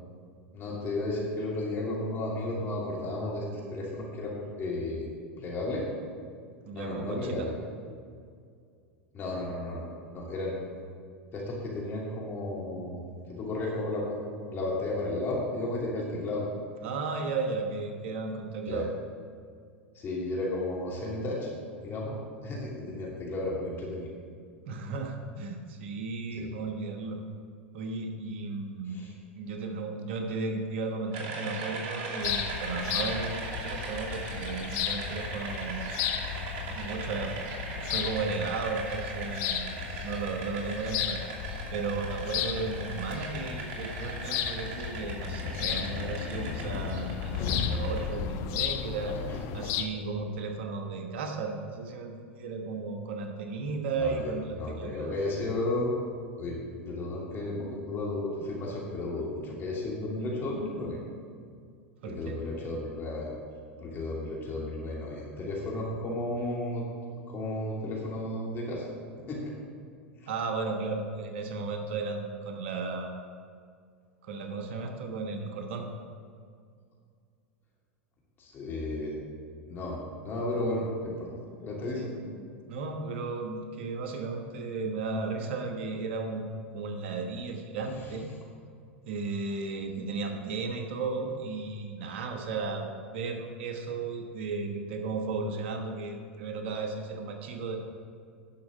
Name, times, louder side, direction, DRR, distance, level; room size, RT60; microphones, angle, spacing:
voice 1, 0.5-5.1 5.4-5.8 6.7-7.5 9.1-9.8 10.1-10.8 11.3-13.0 13.3-16.4 18.7-18.8 19.9-21.5 21.8-22.2 22.4-24.1 26.4-26.5 28.9-29.1 44.6-44.8 49.3-49.4 54.0-54.3 54.6-55.9 56.4-56.6 56.9-61.0 62.0-63.3 63.8-66.9 67.3-68.8 69.3-69.5 70.2-70.3 78.4-79.2 79.7-81.3 81.6-82.2, left 2 dB, 35° left, -4 dB, 2.8 m, -33 dB
voice 2, 6.6-7.5 16.8-18.9 24.7-27.2 27.7-29.0 29.3-35.8 36.6-37.4 37.7-39.7 40.0-41.2 41.7-49.2 49.5-55.1 62.0-62.4 70.3-73.1 74.2-75.9 82.0-82.1 82.7-86.5 86.7-88.3 89.0-97.8, right 4 dB, 65° right, 3 dB, 1.1 m, -34 dB
sound 1, 31.1-48.0, right 3 dB, 45° right, 2.5 m, -39 dB
sound 2, 32.2-49.8, left 9 dB, 50° left, 0.7 m, -34 dB
10.0 x 6.3 x 6.3 m, 2.2 s
hypercardioid pair, 90°, 7 cm